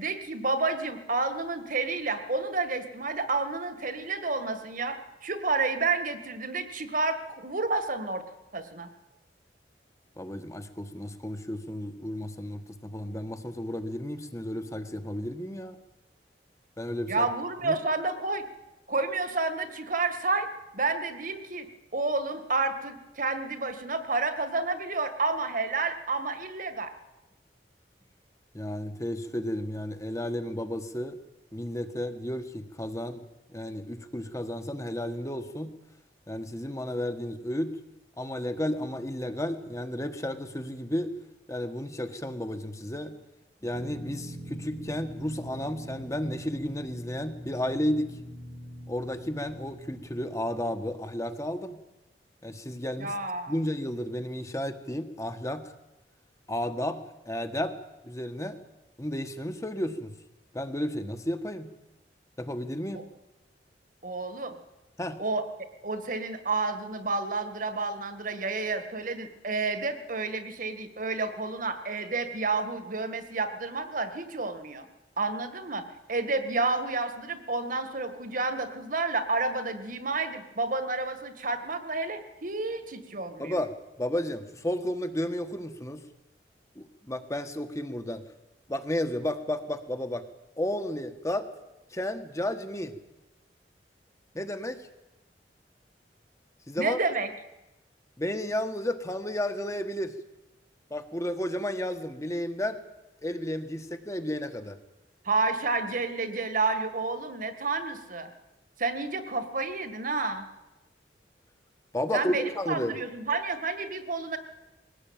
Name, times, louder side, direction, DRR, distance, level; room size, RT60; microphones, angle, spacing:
voice 1, 0.0-8.2 8.5-8.9 17.1-18.4 18.9-20.5 20.7-21.7 21.9-26.9 53.0-53.5 62.9-63.1 64.0-64.6 65.2-74.9 75.2-83.6 96.8-97.3 105.3-108.3 108.8-110.5 112.1-114.4, right 3 dB, 50° right, 9 dB, 1.9 m, -30 dB
voice 2, 10.2-15.8 16.8-17.3 17.6-17.7 28.5-31.2 31.5-33.2 33.5-35.7 36.3-37.8 38.2-41.1 41.5-43.2 43.6-48.1 48.9-51.8 52.4-53.2 53.5-55.7 56.5-57.7 58.0-58.6 59.0-60.1 60.5-61.7 62.4-63.0 65.0-65.2 83.4-86.0 86.7-88.2 88.7-90.2 90.6-91.5 91.9-92.9 94.3-94.9 96.7-97.0 98.2-100.1 100.9-102.8 103.2-104.8 111.9-113.0, left 1 dB, 20° left, 8 dB, 1.4 m, -32 dB
sound 1, 43.7-50.9, equal, 85° right, 4.6 m, -43 dB
21.5 x 18.5 x 8.9 m, 1.0 s
head